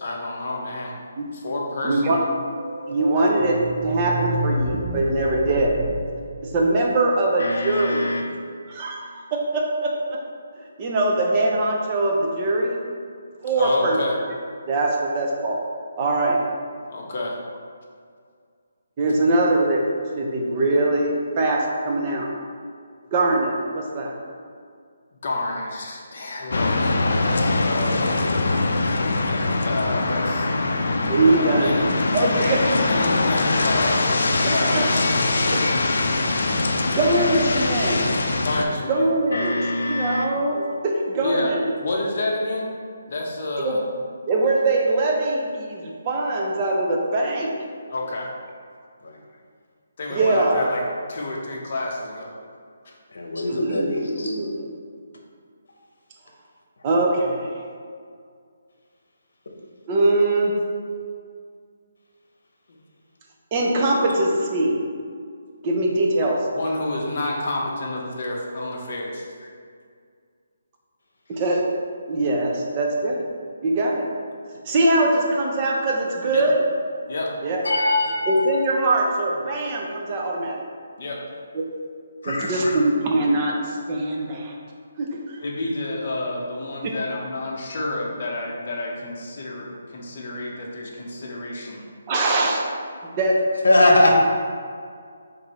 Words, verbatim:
I don't know, man. Four person. You, want, you wanted it to happen for you, but it never did. It's a member of a jury. You know, the head honcho of the jury. Four oh, person. Okay. That's what that's called. All right. Okay. Here's another that should be really fast coming out. Garnet. What's that? Garnet. What do you got? Okay. Garnet, man. Garnet. You know. Garnet. Yeah. What is that again? That's uh. Where they levy these funds out of the bank. Okay. I think we yeah. went up like two or three classes ago. Okay. Mm. Incompetency. Give me details. One who is not competent of their own affairs. That, yes, that's good. You got it. See how it just comes out because it's good? Yeah. Yeah. It's in your heart, so bam, comes out automatic. Yeah. The system cannot stand that. It'd be the uh, the one that I'm not sure of that I that I consider consider that there's consideration. That. Uh,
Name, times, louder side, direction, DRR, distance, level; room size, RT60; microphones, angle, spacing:
voice 1, 0.0-0.9 1.3-2.3 13.6-14.1 16.9-17.4 25.1-28.1 29.2-30.5 31.3-31.9 32.8-34.1 34.5-35.0 38.4-39.0 41.2-41.5 41.8-42.7 43.1-43.8 47.9-48.3 50.0-50.8 51.1-52.3 62.7-62.8 66.5-69.3 76.3-76.4 77.1-77.3 81.0-81.2 85.4-91.8, left 2 dB, 45° left, -2 dB, 0.8 m, -29 dB
voice 2, 1.8-2.2 2.9-5.8 6.4-8.1 8.7-9.0 9.3-10.2 10.8-12.8 13.4-14.3 14.7-15.6 16.0-16.4 19.0-19.9 20.2-22.3 23.1-24.1 31.1-31.8 32.1-32.9 34.4-34.8 35.5-35.6 36.9-38.0 38.9-41.7 43.6-43.8 44.3-47.5 50.1-50.7 53.5-54.7 56.8-57.6 59.9-60.5 63.5-64.8 65.6-66.5 71.3-71.7 72.1-73.3 73.6-74.1 74.6-76.6 77.4-77.6 78.3-80.6 81.5-81.7 82.2-84.5 85.0-85.4 86.8-86.9 92.1-92.6 93.0-93.4 93.8-94.0, right 2 dB, 25° right, -1 dB, 0.6 m, -22 dB
sound 1, 2.5-7.1, right 1 dB, ahead, 1.0 m, -30 dB
voice 3, 7.4-8.2 39.3-40.3 49.0-49.2 50.1-50.3 53.1-54.4 77.6-78.4 82.2-82.8 93.6-94.1, left 2 dB, 85° left, 1 dB, 0.8 m, -22 dB
sound 2, 26.5-38.6, left 2 dB, 70° left, 0.4 m, -22 dB
4.6 x 2.6 x 4.2 m, 2.1 s
hypercardioid pair, 170°, 0 cm